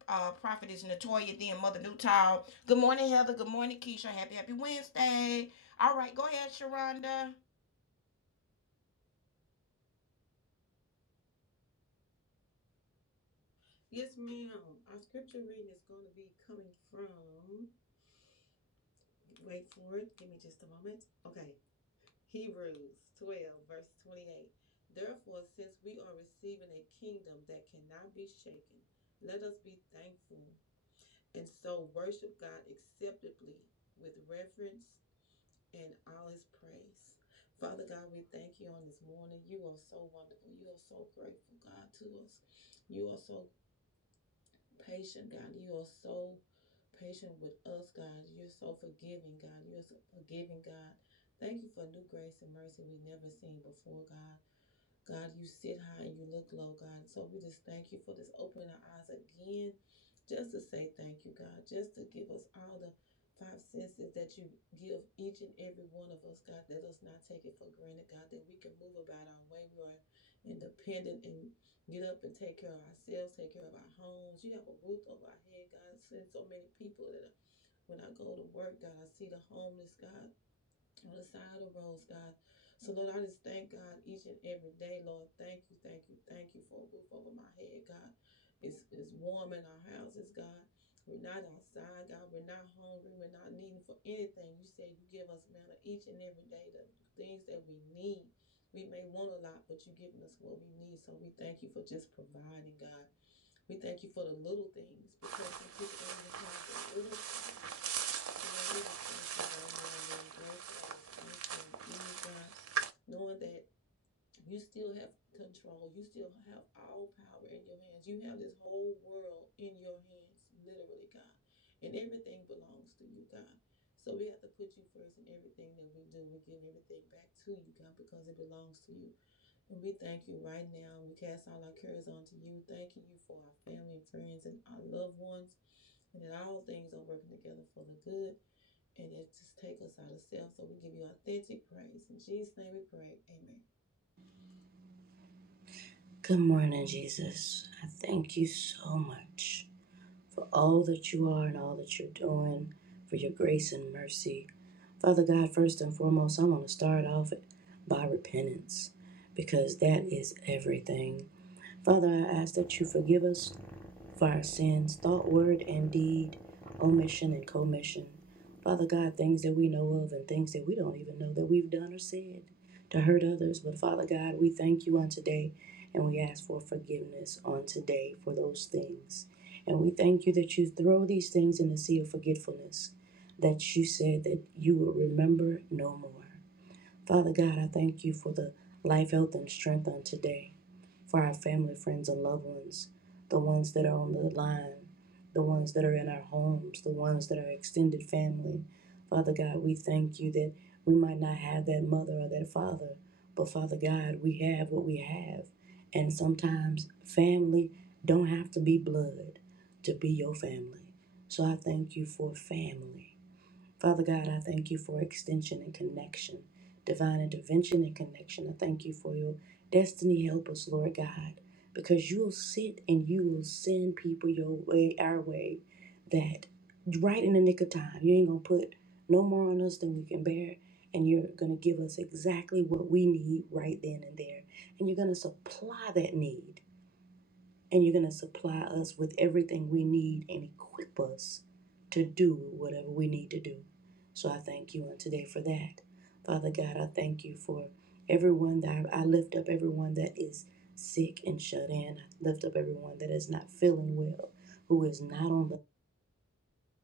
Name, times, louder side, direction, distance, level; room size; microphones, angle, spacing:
voice 1, 0.1-7.4, left 6 dB, 60° left, 0.4 m, -32 dB
voice 2, 13.6-17.8 18.1-18.5 19.2-21.6 22.0-24.5 24.9-28.8 29.2-30.6 31.0-33.7 34.0-34.9 35.7-43.5 44.7-54.4 55.1-62.9 63.4-80.3 81.0-98.3 98.7-107.8 108.0-113.6 114.4-123.6 124.0-143.6, left 2 dB, 85° left, 1.0 m, -49 dB
sound 1, 105.2-112.9, right 8 dB, 90° right, 0.6 m, -41 dB
voice 3, 146.2-149.6 150.4-152.7 153.1-154.5 155.0-157.4 157.7-163.6 164.1-166.4 166.6-168.2 168.6-172.4 172.7-182.9 183.4-186.4 186.7-188.5 188.8-190.5 191.1-192.9 193.3-194.9 195.3-198.7 199.1-200.5 200.9-203.0 203.4-207.7 208.0-209.3 209.8-210.8 211.3-213.1 213.8-216.4 216.9-219.4 219.7-221.3 221.7-226.4 226.9-228.7 229.1-230.6 230.9-236.5 237.7-241.4 241.9-243.7 244.2-245.7 246.2-247.7 248.1-250.4 250.8-255.6, right 4 dB, 45° right, 0.4 m, -31 dB
sound 2, 162.6-169.2, equal, 5° left, 0.7 m, -50 dB
3.6 x 2.1 x 3.8 m
head